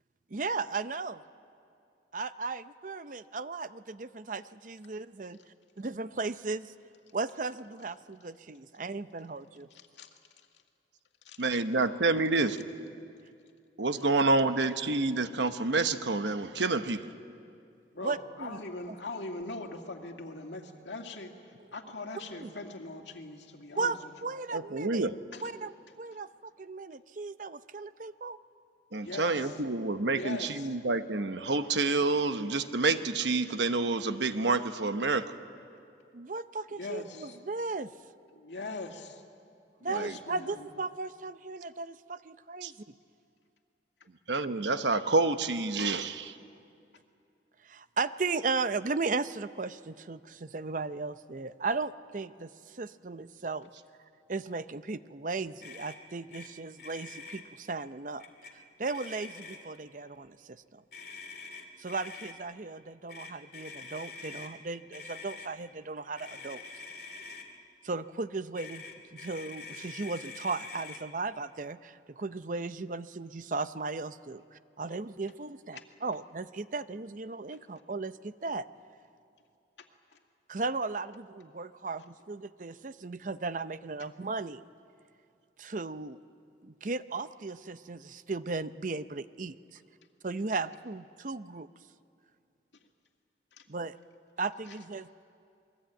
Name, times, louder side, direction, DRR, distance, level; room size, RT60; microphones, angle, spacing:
voice 1, 0.3-1.2 2.1-5.4 5.8-6.7 7.1-9.7 18.0-18.6 18.9-19.0 22.4-22.5 23.7-25.1 25.4-28.4 36.1-37.9 39.8-43.0 47.6-53.7 54.3-58.3 58.5-60.8 61.8-66.6 67.8-78.7 80.5-84.7 85.6-86.2 86.6-89.8 90.2-91.7 93.7-93.9 94.4-95.2, right 3 dB, 45° right, 13 dB, 0.6 m, -36 dB
voice 2, 9.7-10.1 11.2-11.6 17.9-24.0 25.3-25.4 29.0-29.6 30.1-30.8 36.8-37.4 38.3-39.2 39.8-40.6 75.7-75.8 77.5-77.6 79.8-79.9 93.5-93.6, left 2 dB, 90° left, 3 dB, 2.2 m, -41 dB
voice 3, 11.4-12.6 13.8-17.0 24.5-25.1 28.9-35.3 39.9-40.1 42.6-42.7 44.3-46.3, right 3 dB, 85° right, 10 dB, 1.1 m, -28 dB
Motor vehicle (road), 55.6-56.0 56.3-56.5 56.8-57.4 58.2-58.5 58.8-59.8 60.9-62.3 63.1-64.5 64.9-65.5 66.2-67.5 68.5-71.0, left 4 dB, 60° left, 2.6 m, -45 dB
27.5 x 21.0 x 9.1 m, 2.5 s
head